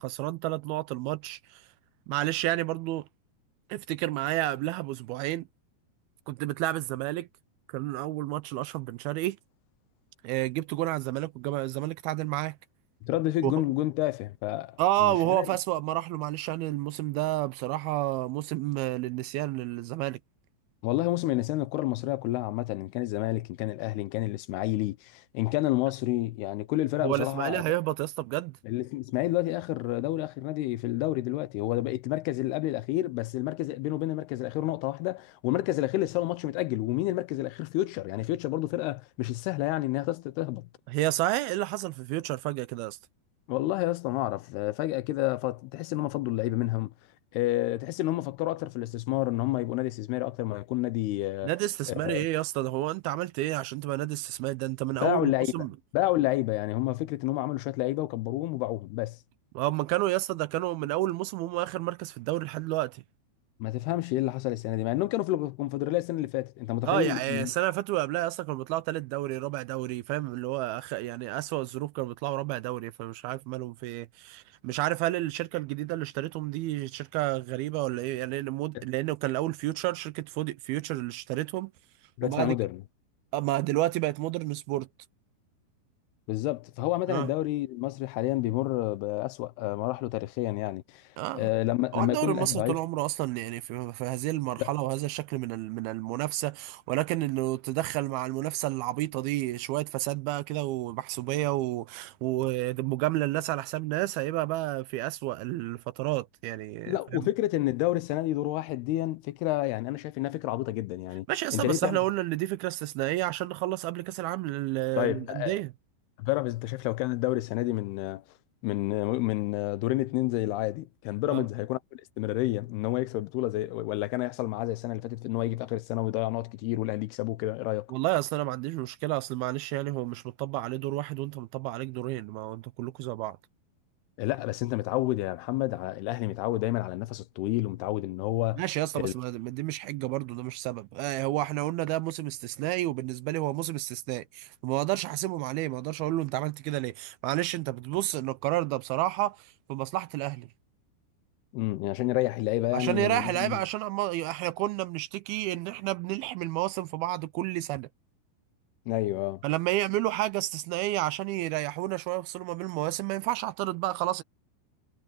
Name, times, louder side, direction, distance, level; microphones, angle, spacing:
voice 1, 0.0-1.6 2.1-3.1 3.7-5.5 6.3-7.3 7.7-9.4 10.2-12.6 13.4-13.5 14.8-20.2 27.0-28.6 40.9-43.0 51.4-55.7 59.5-63.0 66.8-81.7 82.2-82.6 83.3-84.9 87.1-87.3 91.2-91.5 91.9-107.3 111.3-115.7 121.3-121.5 127.9-133.4 138.6-150.5 152.7-157.9 159.4-164.2, right 17 dB, 80° right, 2.4 m, -30 dB
voice 2, 13.0-15.5 20.8-27.6 28.7-40.7 43.5-46.9 47.3-51.5 51.9-52.3 55.0-55.5 55.9-59.2 63.6-67.5 78.8-78.9 82.2-82.8 86.3-91.0 91.3-92.8 94.6-94.7 106.9-111.3 111.5-112.0 115.0-115.5 116.2-118.2 118.6-127.9 134.2-138.6 139.0-139.1 151.5-153.6 158.9-159.4, left 17 dB, 80° left, 2.8 m, -29 dB
omnidirectional pair, 4.7 m